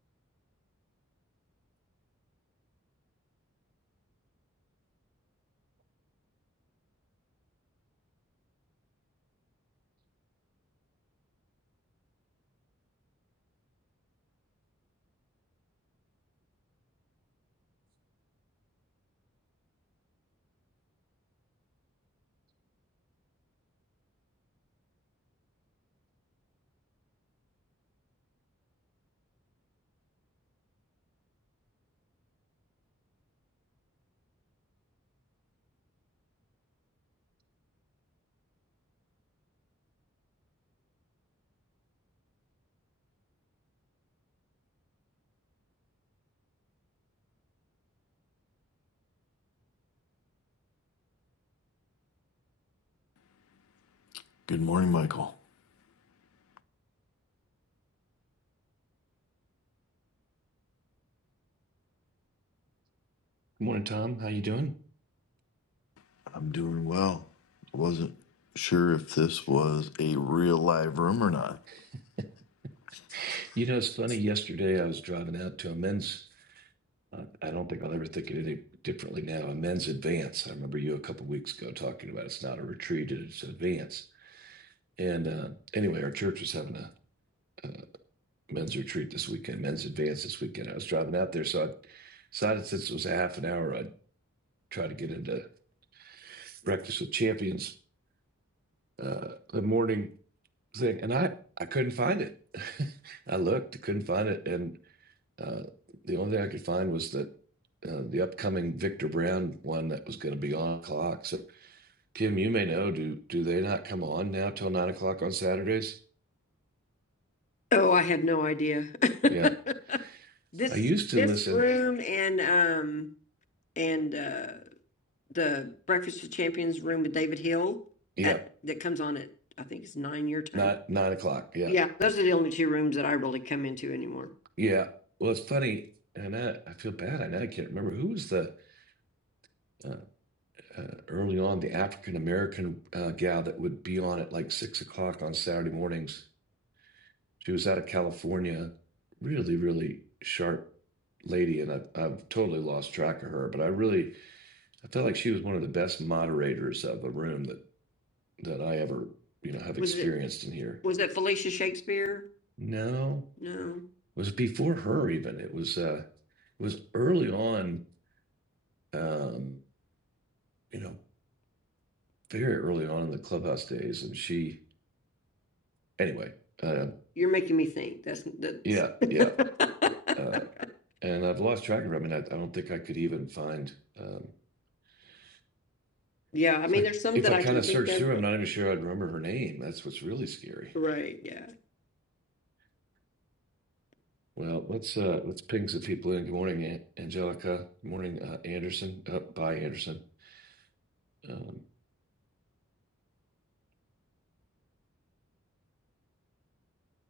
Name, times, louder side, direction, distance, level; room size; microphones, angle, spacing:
voice 1, 54.5-55.4 66.3-67.3 67.7-68.1 68.6-71.6 72.9-73.0 73.3-73.4, left 6 dB, 75° left, 0.4 m, -27 dB
voice 2, 63.6-64.7 73.1-76.3 76.6-76.7 77.1-78.6 78.8-84.7 85.0-86.9 87.6-87.8 88.5-93.9 94.7-95.5 96.0-97.7 99.0-100.1 100.7-101.3 101.6-104.7 105.4-105.7 106.0-107.3 107.8-111.8 112.1-116.0 119.3-119.5 120.0-120.1 120.7-121.6 128.2-128.4 130.5-131.7 134.6-134.9 135.2-135.8 136.1-138.5 139.8-140.0 140.7-146.2 147.4-148.7 149.2-150.0 150.2-150.6 151.3-154.6 154.9-157.6 158.4-159.1 159.4-160.8 162.6-163.2 164.2-166.1 166.6-167.8 168.9-169.6 170.7-171.0 172.3-174.6 176.0-176.3 176.6-176.9 178.6-179.3 180.2-180.5 181.0-184.3 185.0-185.4 186.7-186.8 187.1-190.8 194.4-200.5 201.2-201.6, right 2 dB, 40° right, 0.8 m, -31 dB
voice 3, 117.7-119.5 119.9-120.0 120.5-123.1 123.8-124.6 125.3-127.8 128.2-128.3 128.6-129.3 129.7-130.7 131.7-134.3 159.8-160.1 160.8-162.2 163.4-163.8 177.2-178.6 179.0-179.3 179.6-180.4 186.3-188.0 190.7-191.5, left 3 dB, 35° left, 0.8 m, -28 dB
9.9 x 9.1 x 5.2 m
head